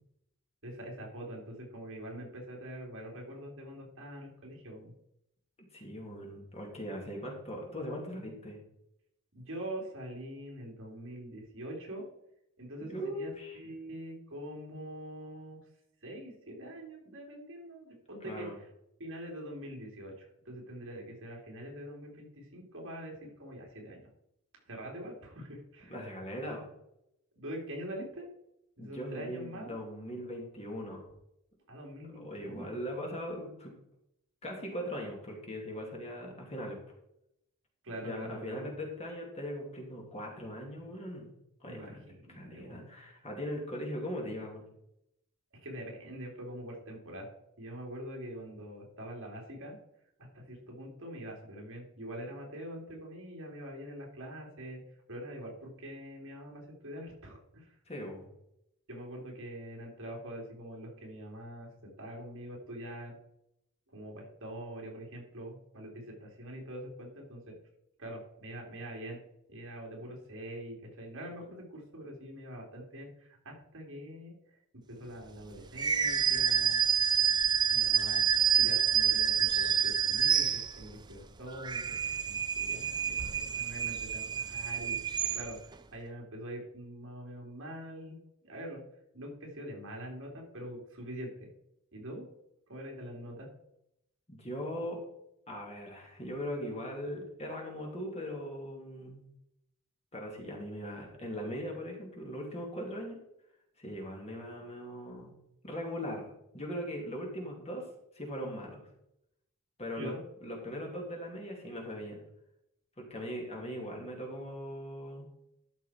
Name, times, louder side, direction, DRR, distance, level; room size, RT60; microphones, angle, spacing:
voice 1, 0.6-4.9 9.3-12.0 12.6-15.6 16.0-18.7 19.0-24.0 24.7-25.9 27.3-28.3 28.8-29.7 31.7-32.7 37.8-38.7 41.7-42.8 45.6-47.3 47.6-49.8 50.3-54.8 55.1-57.7 58.9-63.1 63.9-67.5 68.0-69.2 69.5-74.3 74.9-76.8 77.7-85.6 85.9-88.2 88.4-88.8 89.1-91.5 91.9-92.3 92.7-93.5 110.0-110.2, equal, 60° right, 0 dB, 3.2 m, -44 dB
voice 2, 5.7-8.6 12.8-13.6 18.2-18.5 25.9-26.6 28.8-31.1 32.1-33.7 34.4-36.8 38.0-41.3 41.6-44.6 57.9-58.3 94.3-95.0 95.5-99.2 100.1-103.2 103.8-105.3 105.6-106.3 106.5-107.9 108.1-108.8 109.8-110.1 110.4-112.2 113.0-115.3, equal, 30° left, 0 dB, 2.7 m, -40 dB
sound 1, 75.8-81.0 81.5-85.7, right 8 dB, 20° right, 0.5 m, -28 dB
12.5 x 6.4 x 4.4 m, 0.79 s
head